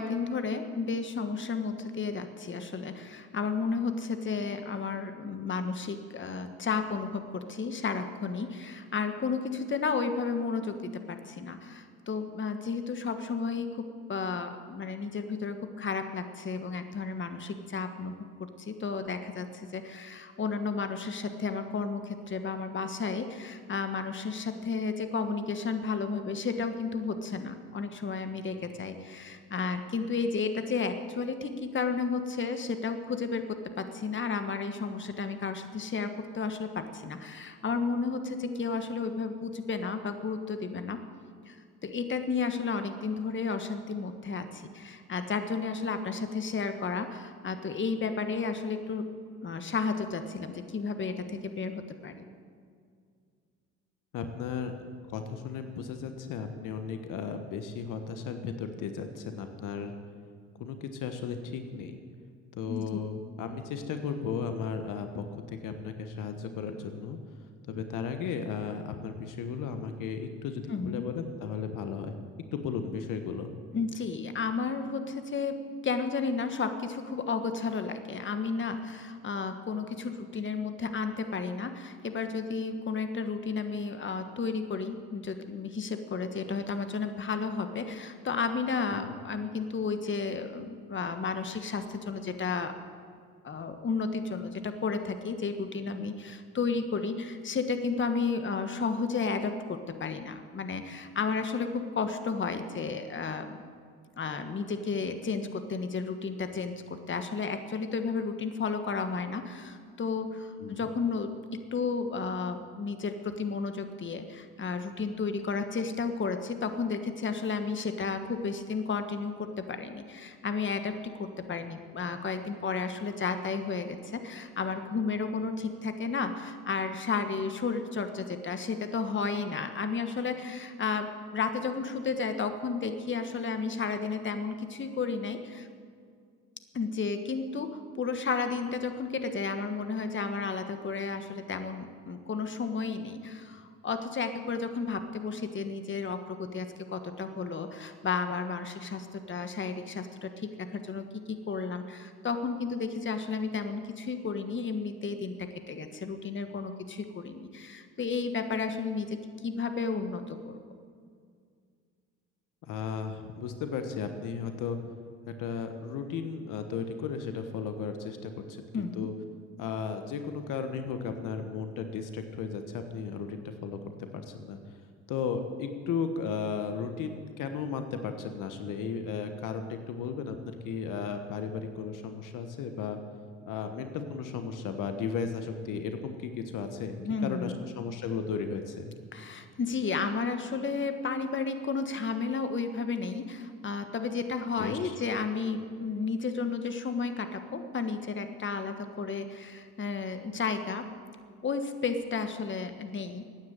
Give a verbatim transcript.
কয়েকদিন ধরে বেশ সমস্যার মধ্যে দিয়ে যাচ্ছি আসলে। আমার মনে হচ্ছে যে আমার মানসিক আ চাপ অনুভব করছি সারাক্ষণই। আর কোনো কিছুতে না ওইভাবে মনোযোগ দিতে পারছি না। তো আ যেহেতু সবসময়ই খুব আ মানে নিজের ভিতরে খুব খারাপ লাগছে এবং এক ধরনের মানসিক চাপ অনুভব করছি। তো দেখা যাচ্ছে যে অন্যান্য মানুষের সাথে আমার কর্মক্ষেত্রে বা আমার বাসায় আ মানুষের সাথে যে কমিউনিকেশন ভালোভাবে সেটাও কিন্তু হচ্ছে না। অনেক সময় আমি রেগে যাই। আ কিন্তু এই যে এটা যে অ্যাকচুয়ালি ঠিক কি কারণে হচ্ছে সেটাও খুঁজে বের করতে পারছি না। আর আমার এই সমস্যাটা আমি কারো সাথে শেয়ার করতেও আসলে পারছি না। আমার মনে হচ্ছে যে কেউ আসলে ওইভাবে বুঝবে না বা গুরুত্ব দিবে না। তো এটা নিয়ে আসলে অনেকদিন ধরে অশান্তির মধ্যে আছি। আ যার জন্য আসলে আপনার সাথে শেয়ার করা। আ তো এই ব্যাপারে আসলে একটু আ সাহায্য চাচ্ছিলাম যে কিভাবে এটা থেকে বের হতে পারি? আপনার কথা শুনে বোঝা যাচ্ছে আপনি অনেক আ বেশি হতাশার ভেতর দিয়ে যাচ্ছেন। আপনার কোনো কিছু আসলে ঠিক নেই। তো জি। আমি চেষ্টা করব আমার আ পক্ষ থেকে আপনাকে সাহায্য করার জন্য। তবে তার আগে আ আপনার বিষয়গুলো আমাকে একটু যদি হুম। খুলে বলেন তাহলে ভালো হয়। একটু বলুন বিষয়গুলো। জি, আমার হচ্ছে যে কেন জানি না সবকিছু খুব অগোছালো লাগে। আমি না আ কোনো কিছু রুটিনের মধ্যে আনতে পারি না। এবার যদি কোনো একটা রুটিন আমি আ তৈরি করি, যদি হিসেব করে যে এটা হয়তো আমার জন্য ভালো হবে। তো আমি না আমি কিন্তু ওই যে আ মানসিক স্বাস্থ্যের জন্য যেটা আ উন্নতির জন্য যেটা করে থাকি, যে রুটিন আমি তৈরি করি, সেটা কিন্তু আমি আ সহজে অ্যাডপ্ট করতে পারি না। মানে আমার আসলে খুব কষ্ট হয় যে আ আ নিজেকে চেঞ্জ করতে, নিজের রুটিনটা চেঞ্জ করতে। আসলে অ্যাকচুয়ালি তো এভাবে রুটিন ফলো করা হয় না। তো হুম, যখন ন একটু আ নিজের প্রতি মনোযোগ দিয়ে আ রুটিন তৈরি করার চেষ্টাও করেছি, তখন দেখেছি আসলে আমি সেটা খুব বেশিদিন কন্টিনিউ করতে পারিনি। আমি অ্যাডাপ্টই করতে পারিনি। আ কয়েকদিন পরে আসলে যা তাই হয়ে গেছে। আমার ঘুমেরও কোনো ঠিক থাকে না। আর শারী শরীরচর্চা যেটা, সেটা তো হয়ই না। আমি আসলে আ রাতে যখন শুতে যাই তখন দেখি আসলে আমি সারাদিনে তেমন কিছুই করি নাই। যে কিন্তু পুরো সারাদিনটা যখন কেটে যায় আমার মনে হয় যে আমার আলাদা করে আসলে তেমন উম কোনো সময়ই নেই। অথচ একা করে যখন ভাবতে বসি যে নিজের অগ্রগতি আজকে কতটা হলো বা আমার মানসিক স্বাস্থ্যটা, শারীরিক স্বাস্থ্যটা ঠিক রাখার জন্য কি, কি করলাম, তখন কিন্তু দেখি যে আসলে আমি তেমন কিছুই করিনি। এমনিতেই দিনটা কেটে গেছে। রুটিনের কোনো কিছুই করিনি। তো এই ব্যাপারে আসলে নিজেকে কিভাবে উন্নত করব? আহ বুঝতে পারছি আপনি হয়তো একটা রুটিন আ তৈরি করে সেটা ফলো করার চেষ্টা করছেন। হুম, কিন্তু হুম। আ যেকোনো কারণেই হোক আপনার মনটা ডিস্ট্রাক্ট হয়ে যাচ্ছে। আপনি রুটিনটা ফলো করতে পারছেন না। তো একটু আ রুটিন কেন মানতে পারছেন না আসলে এই অ্যা কারণটা একটু বলবেন? আপনার কি আ পারিবারিক কোনো সমস্যা আছে বা আ মেন্টাল কোনো সমস্যা বা ডিভাইস আসক্তি এরকম কি কিছু আছে? কি হুম, কারণে হুম। আসলে সমস্যাগুলো তৈরি হয়েছে? জি, আমার আসলে পারিবারিক কোনো ঝামেলা ওইভাবে নেই। আ তবে যেটা হয় বেশ। যে আমি উম নিজের জন্য যে সময় কাটাবো বা নিজের একটা আলাদা করে অ্যা জায়গা, ওই স্পেসটা আসলে নেই।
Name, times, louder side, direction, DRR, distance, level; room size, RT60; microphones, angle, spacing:
voice 1, 0.0-18.1 18.4-41.0 41.5-41.6 41.8-49.1 49.4-52.2 62.7-62.9 70.7-71.1 73.7-75.6 75.8-92.7 93.4-103.6 104.2-135.7 136.7-160.6 168.7-169.1 187.0-187.6 189.1-200.9 201.4-203.3, left 5 dB, 35° left, 8 dB, 1.5 m, -32 dB
voice 2, 54.1-54.8 55.1-59.9 60.6-62.0 62.5-67.2 67.7-72.2 72.5-73.5 88.9-89.1 110.6-110.9 162.7-164.8 165.4-169.1 169.6-174.6 175.1-183.0 183.5-188.9 194.6-194.9, left 6 dB, 65° left, 7 dB, 1.3 m, -35 dB
15.0 x 9.6 x 9.0 m, 2.1 s
hypercardioid pair, 60°, 35 cm